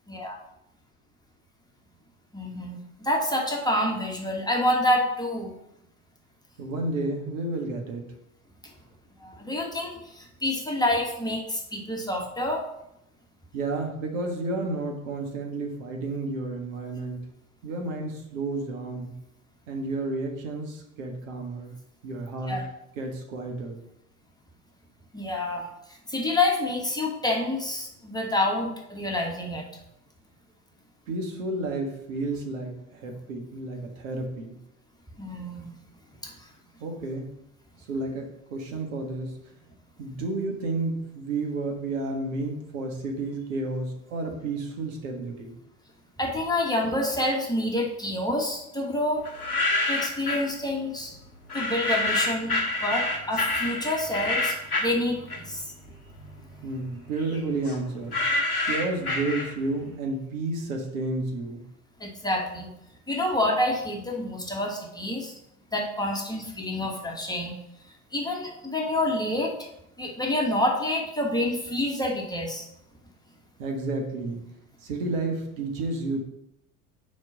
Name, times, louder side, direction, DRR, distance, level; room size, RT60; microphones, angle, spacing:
voice 1, 2.3-5.5 9.2-12.6 22.5-22.6 25.1-25.7 26.1-29.7 35.2-35.7 36.2-36.5 46.2-49.2 49.9-51.2 51.5-52.5 52.8-54.5 54.8-55.7 62.0-62.7 63.1-65.4 65.7-67.5 68.1-69.5 70.0-72.7, left 1 dB, 10° left, 0 dB, 1.4 m, -28 dB
voice 2, 6.6-8.1 13.5-17.3 17.6-19.2 19.7-21.8 22.0-22.7 23.0-23.8 31.1-34.6 36.8-37.3 37.9-39.3 40.0-45.5 56.6-58.2 58.7-61.7 73.6-74.4 74.8-76.2, right 2 dB, 60° right, 2 dB, 1.5 m, -31 dB
sound 1, 49.3-50.5 51.5-55.7 56.1-59.8, left 2 dB, 90° left, 1.0 m, -28 dB
4.7 x 4.4 x 6.0 m, 0.82 s
figure-of-eight pair, 75°, 43 cm